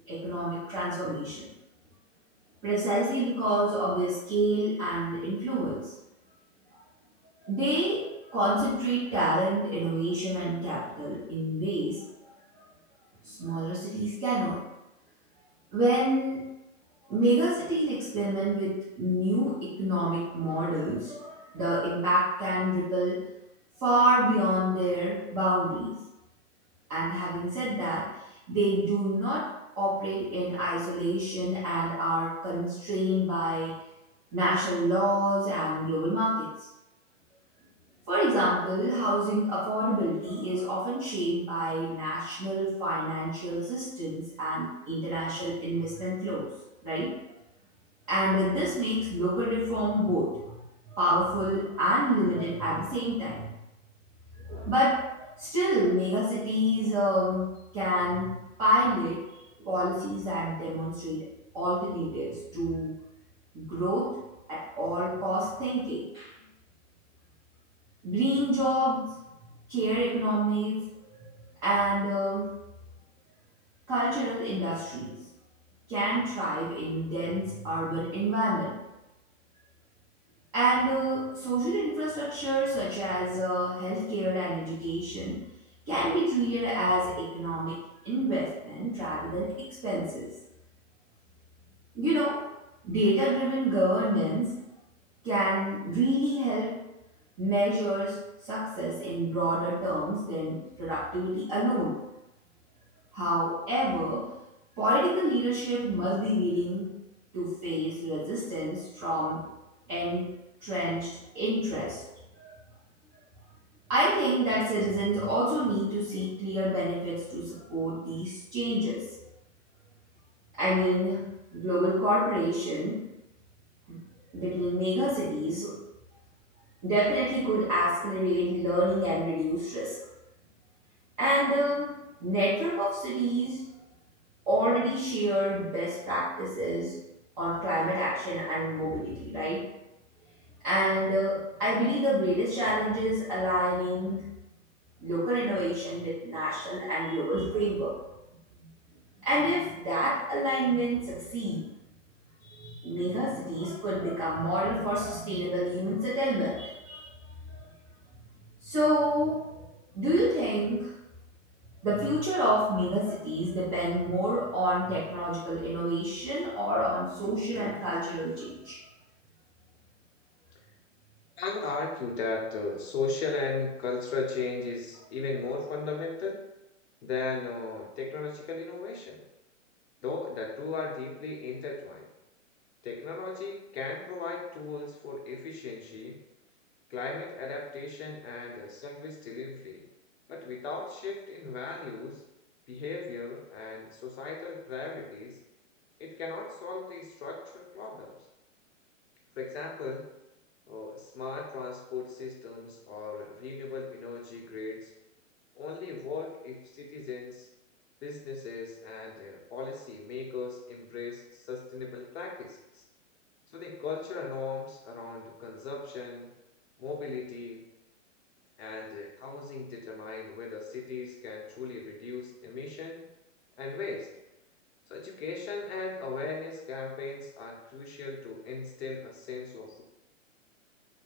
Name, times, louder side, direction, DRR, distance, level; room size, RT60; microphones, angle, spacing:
voice 1, 0.1-1.5 2.6-5.9 7.4-12.1 12.5-12.6 13.2-14.6 15.7-16.5 17.1-23.3 23.8-26.0 26.9-28.2 28.5-33.8 34.3-36.5 38.1-46.5 46.8-47.1 48.1-53.5 54.4-61.3 61.5-62.9 63.5-64.2 64.5-66.3 68.0-69.1 69.7-70.8 71.1-71.3 71.6-72.5 73.9-75.2 75.9-78.8 80.5-85.4 85.9-87.8 88.0-90.3 91.9-92.5 92.8-94.6 95.2-96.8 97.4-102.0 103.1-104.3 104.8-106.9 107.3-109.4 109.9-110.3 110.6-112.0 112.3-112.5 113.9-119.1 120.6-123.0 123.9-124.0 124.3-125.8 126.8-130.0 131.2-133.6 134.5-137.0 137.4-139.7 140.6-144.3 145.0-148.0 148.6-148.7 149.2-151.7 152.4-157.1 157.5-157.7 158.6-159.6 159.9-160.9 161.8-168.8, right 1 dB, 25° right, -10 dB, 0.7 m, -28 dB
voice 2, 171.4-176.4 177.0-179.2 180.0-182.1 182.8-186.2 186.9-189.8 190.3-192.2 192.7-195.4 196.0-198.1 199.4-200.1 200.7-204.9 205.5-207.5 208.0-212.8 213.5-216.3 216.8-217.6 218.6-223.0 223.6-224.1 224.9-229.8, left 4 dB, 55° left, 0 dB, 0.8 m, -37 dB
2.5 x 2.2 x 2.9 m, 0.94 s
hypercardioid pair, 125°, 39 cm